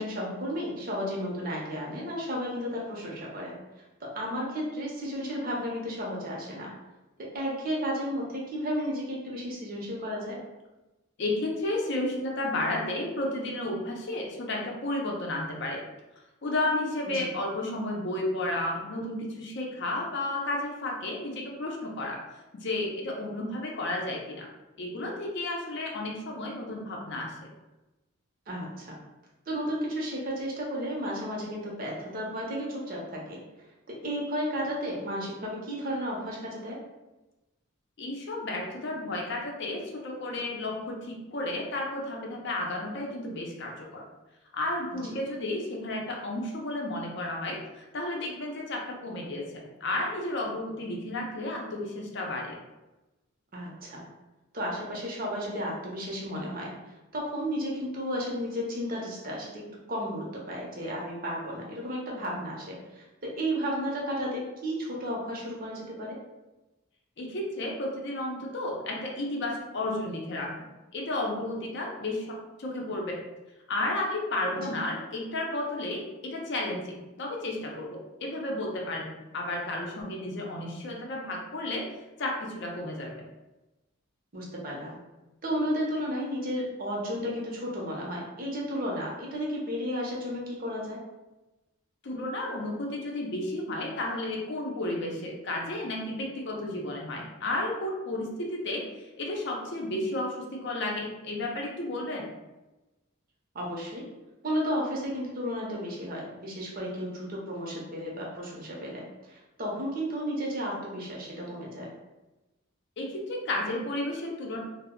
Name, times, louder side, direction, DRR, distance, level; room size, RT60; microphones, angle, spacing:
voice 1, 0.0-3.6 4.0-6.7 7.2-10.4 17.1-17.3 28.5-28.9 29.5-33.4 33.9-36.8 45.0-45.1 53.5-54.0 54.5-56.7 57.1-66.2 84.3-85.0 85.4-91.0 103.5-104.1 104.4-111.9, equal, 45° right, -3 dB, 0.6 m, -33 dB
voice 2, 11.2-15.8 16.4-22.2 22.5-24.5 24.8-27.5 38.0-44.0 44.5-52.6 67.2-70.5 70.9-73.2 73.7-81.9 82.2-83.2 92.0-102.3 113.0-114.6, left 1 dB, 55° left, 0 dB, 0.5 m, -32 dB
2.2 x 2.0 x 3.5 m, 1.0 s
head